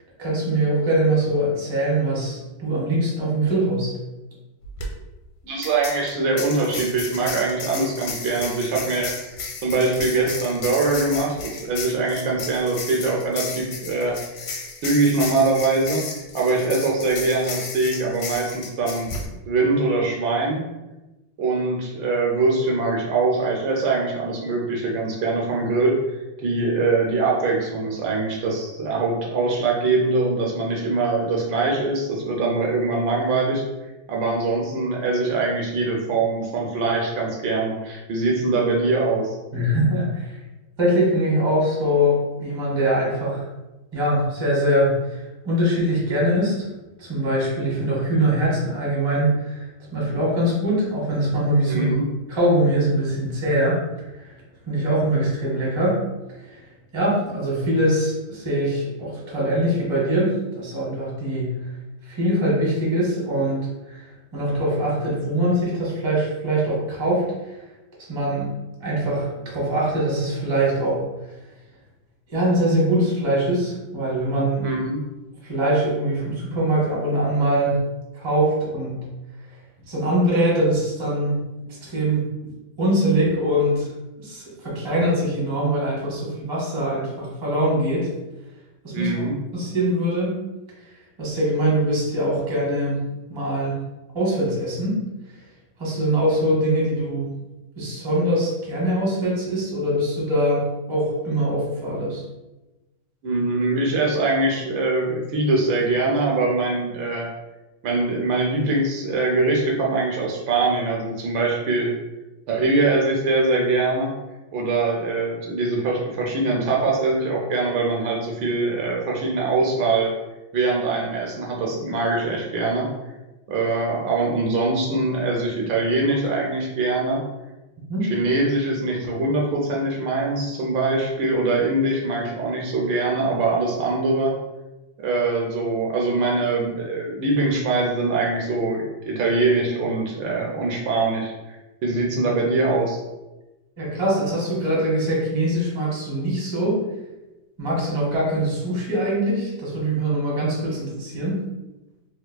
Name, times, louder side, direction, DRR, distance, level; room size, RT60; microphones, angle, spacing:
voice 1, 0.2-3.9 39.5-40.3 40.8-43.4 43.9-46.7 47.0-49.6 49.9-51.9 52.3-53.8 54.1-54.3 54.7-56.0 56.4-56.6 56.9-61.6 62.1-64.1 64.3-67.2 67.5-67.6 68.1-68.5 68.8-71.1 72.3-74.7 75.4-77.8 78.1-79.1 79.9-81.4 81.7-82.3 82.8-83.9 84.2-88.1 88.8-89.1 89.5-90.4 91.2-93.0 93.3-93.8 94.1-95.0 95.8-97.3 97.8-102.2 127.9-128.1 143.8-146.8 147.6-151.4, right 1 dB, 20° right, -5 dB, 0.7 m, -22 dB
sound 1, 4.6-4.9 5.6-19.3, left 4 dB, 75° left, 1.2 m, -34 dB
voice 2, 5.4-9.2 9.6-14.2 14.8-16.0 16.3-19.1 19.5-20.6 21.4-26.0 26.4-33.6 34.1-39.3 51.7-52.1 74.6-75.0 88.9-89.4 103.2-107.3 107.8-111.9 112.5-114.1 114.5-120.1 120.5-122.9 123.5-127.2 128.1-134.3 135.0-141.3 141.8-143.0, right 3 dB, 75° right, -1 dB, 1.3 m, -22 dB
3.3 x 3.2 x 2.2 m, 1.0 s
omnidirectional pair, 2.2 m